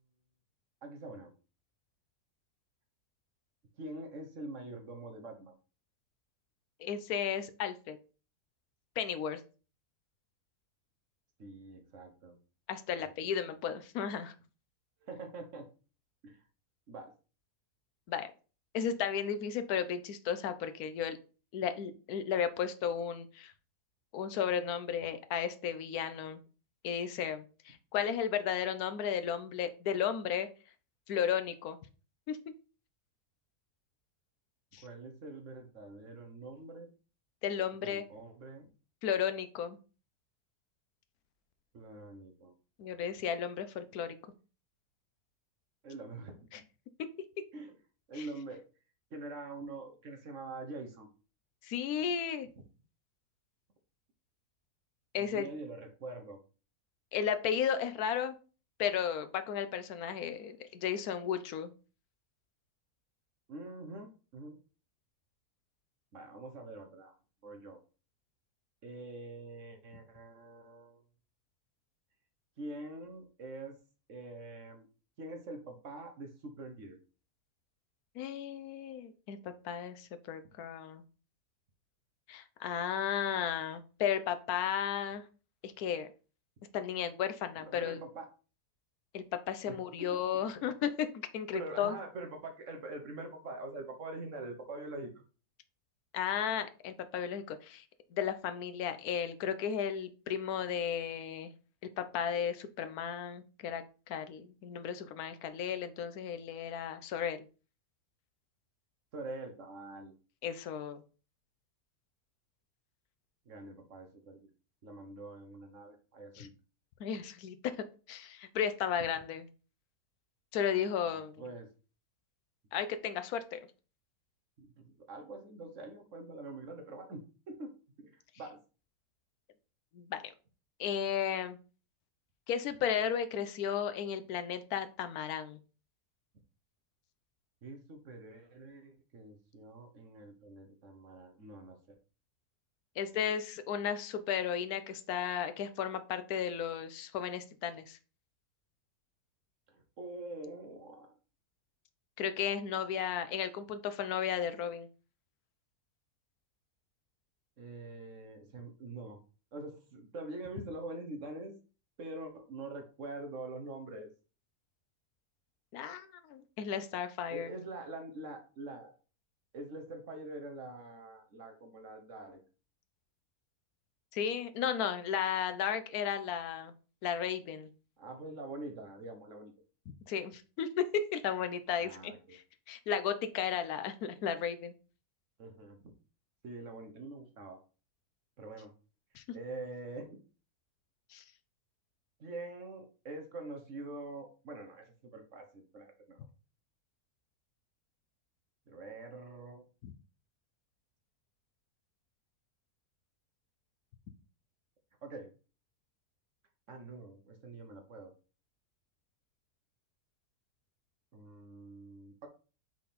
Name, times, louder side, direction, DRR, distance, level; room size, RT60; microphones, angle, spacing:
voice 1, 0.8-1.3 3.8-5.5 11.4-12.4 13.0-13.3 15.0-15.7 16.2-16.4 16.9-17.1 34.8-36.9 37.8-38.7 41.7-42.5 45.8-46.6 47.5-47.8 48.1-48.6 49.1-51.1 55.2-56.4 63.5-64.6 66.1-67.1 67.4-67.8 68.8-71.0 72.6-73.8 74.1-74.9 75.2-77.0 87.6-88.3 89.7-90.7 91.5-95.1 109.1-110.1 113.4-114.4 114.8-116.5 119.0-119.1 121.4-121.7 124.6-128.6 137.6-142.0 149.7-151.1 157.6-159.2 159.5-161.5 162.0-164.1 167.3-168.9 169.5-172.4 178.0-179.5 181.8-182.4 185.4-185.9 186.4-187.6 188.4-188.7 189.3-190.2 192.2-196.2 198.7-199.6 205.0-205.3 206.7-208.1 211.1-212.3, right 2 dB, 55° right, 5 dB, 1.4 m, -45 dB
voice 2, 6.8-8.0 9.0-9.4 12.7-14.3 18.1-18.3 18.7-21.2 21.5-23.5 24.1-26.4 26.8-30.5 31.1-31.8 32.3-32.4 34.7-34.8 37.4-38.0 39.0-39.8 42.8-44.2 46.5-46.6 48.2-48.3 51.6-52.5 55.1-55.5 57.1-58.3 58.8-61.7 78.1-81.0 82.3-85.2 85.6-86.1 86.7-88.0 89.1-91.1 91.3-91.9 96.1-97.8 98.1-101.5 102.0-107.4 110.4-111.0 116.4-116.5 117.0-117.6 118.1-119.5 120.5-121.4 122.7-123.7 129.9-130.3 130.8-131.6 132.5-135.6 143.0-148.0 152.2-154.9 165.7-167.5 174.1-176.7 177.0-177.7 180.1-182.4 182.7-184.7 189.1-189.2 191.1-191.2 199.8-199.9, left 8 dB, 70° left, 10 dB, 1.2 m, -34 dB
6.4 x 4.0 x 4.2 m, 0.35 s
omnidirectional pair, 1.7 m